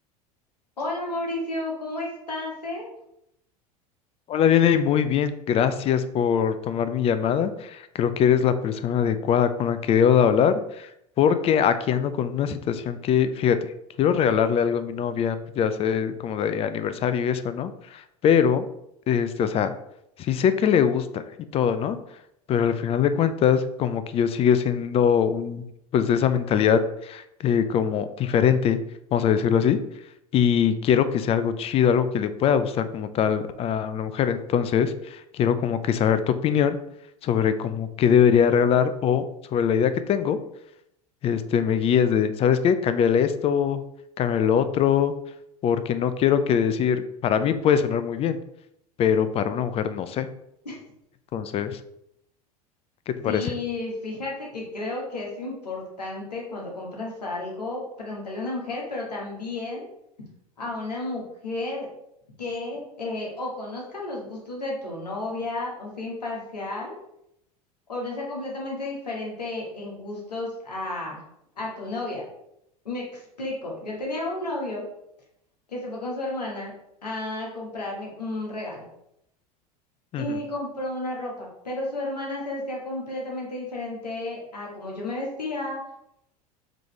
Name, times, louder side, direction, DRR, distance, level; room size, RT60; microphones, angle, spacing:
voice 1, 0.8-2.9 50.6-50.7 53.2-59.9 60.6-61.9 62.4-66.9 67.9-71.2 71.6-72.2 72.8-73.0 73.4-74.8 75.7-76.7 77.0-78.9 80.2-85.8, left 2 dB, 85° left, -2 dB, 1.3 m, -32 dB
voice 2, 4.3-10.9 11.2-13.6 14.0-18.7 19.1-19.7 20.2-21.2 21.5-22.0 22.5-28.8 29.1-29.8 30.3-36.8 37.2-39.2 39.5-40.4 41.2-43.8 44.2-45.2 45.6-48.4 49.0-50.3 51.3-51.8 53.1-53.5 80.1-80.4, left 8 dB, 30° left, 11 dB, 0.4 m, -22 dB
4.0 x 3.1 x 3.0 m, 0.78 s
figure-of-eight pair, 80°, 20 cm